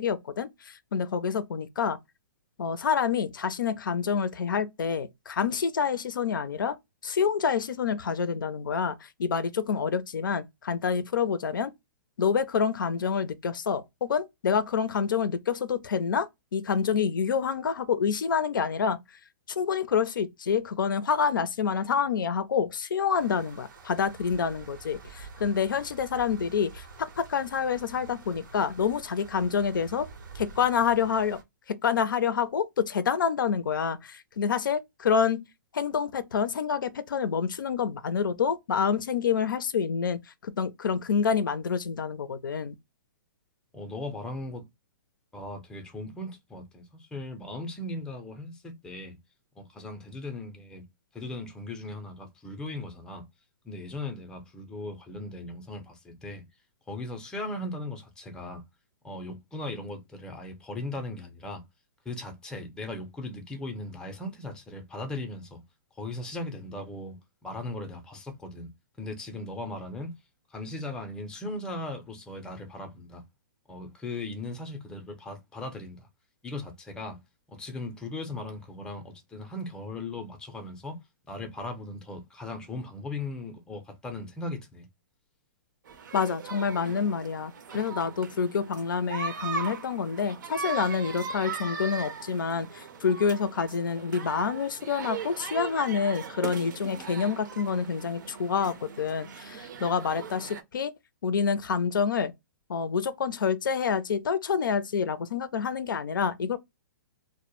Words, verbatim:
이었거든. 근데 거기서 보니까 어, 사람이 자신의 감정을 대할 때 감시자의 시선이 아니라 수용자의 시선을 가져야 된다는 거야. 이 말이 조금 어렵지만 간단히 풀어보자면 너 왜 그런 감정을 느꼈어? 혹은 내가 그런 감정을 느꼈어도 됐나? 이 감정이 유효한가? 하고 의심하는 게 아니라 충분히 그럴 수 있지. 그거는 화가 났을 만한 상황이야 하고 수용한다는 거야. 받아들인다는 거지. 근데 현 시대 사람들이 팍팍한 사회에서 살다 보니까 너무 자기 감정에 대해서 객관화하려 하려, 객관화하려 하고 또 재단한다는 거야. 근데 사실 그런 행동 패턴, 생각의 패턴을 멈추는 것만으로도 마음 챙김을 할 수 있는 그런, 그런 근간이 만들어진다는 거거든. 어, 너가 말한 것가 되게 좋은 포인트인 것 같아. 사실 마음 챙긴다고 했을 때 어, 가장 대두되는 게 대두되는 종교 중에 하나가 불교인 거잖아. 근데 예전에 내가 불교 관련된 영상을 봤을 때 거기서 수양을 한다는 것 자체가 어, 욕구나 이런 것들을 아예 버린다는 게 아니라 그 자체, 내가 욕구를 느끼고 있는 나의 상태 자체를 받아들이면서 거기서 시작이 된다고 말하는 걸 내가 봤었거든. 근데 지금 너가 말하는 감시자가 아닌 수용자로서의 나를 바라본다. 어, 그 있는 사실 그대로를 바, 받아들인다. 이거 자체가 어, 지금 불교에서 말하는 그거랑 어쨌든 한 결로 맞춰가면서 나를 바라보는 더 가장 좋은 방법인 것 같다는 생각이 드네. 맞아. 정말 맞는 말이야. 그래서 나도 불교 박람회에 방문했던 건데, 사실 나는 이렇다 할 종교는 없지만, 불교에서 가지는 우리 마음을 수련하고 수양하는 그런 일종의 개념 같은 거는 굉장히 좋아하거든. 너가 말했다시피, 우리는 감정을 어, 무조건 절제해야지, 떨쳐내야지라고 생각을 하는 게 아니라, 이걸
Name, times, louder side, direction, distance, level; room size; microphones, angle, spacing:
voice 1, 0.0-2.0 2.6-6.8 7.0-11.7 12.2-19.0 19.5-26.8 27.2-30.1 30.3-31.4 31.7-35.4 35.7-42.7 86.1-100.9 101.2-102.3 102.7-106.6, left 6 dB, 90° left, 0.4 m, -27 dB
sound 1, 23.1-31.4, right 4 dB, 90° right, 0.9 m, -47 dB
voice 2, 43.7-44.7 45.3-49.2 49.6-50.8 51.1-53.2 53.6-56.4 56.9-58.6 59.0-61.6 62.1-65.6 66.0-68.7 69.0-70.1 70.5-73.2 73.7-76.1 76.4-77.2 77.5-81.0 81.3-84.9, left 2 dB, 5° left, 0.5 m, -38 dB
sound 2, 85.9-100.6, right 5 dB, 70° right, 0.6 m, -39 dB
2.1 x 2.0 x 2.9 m
hypercardioid pair, 145°, 11 cm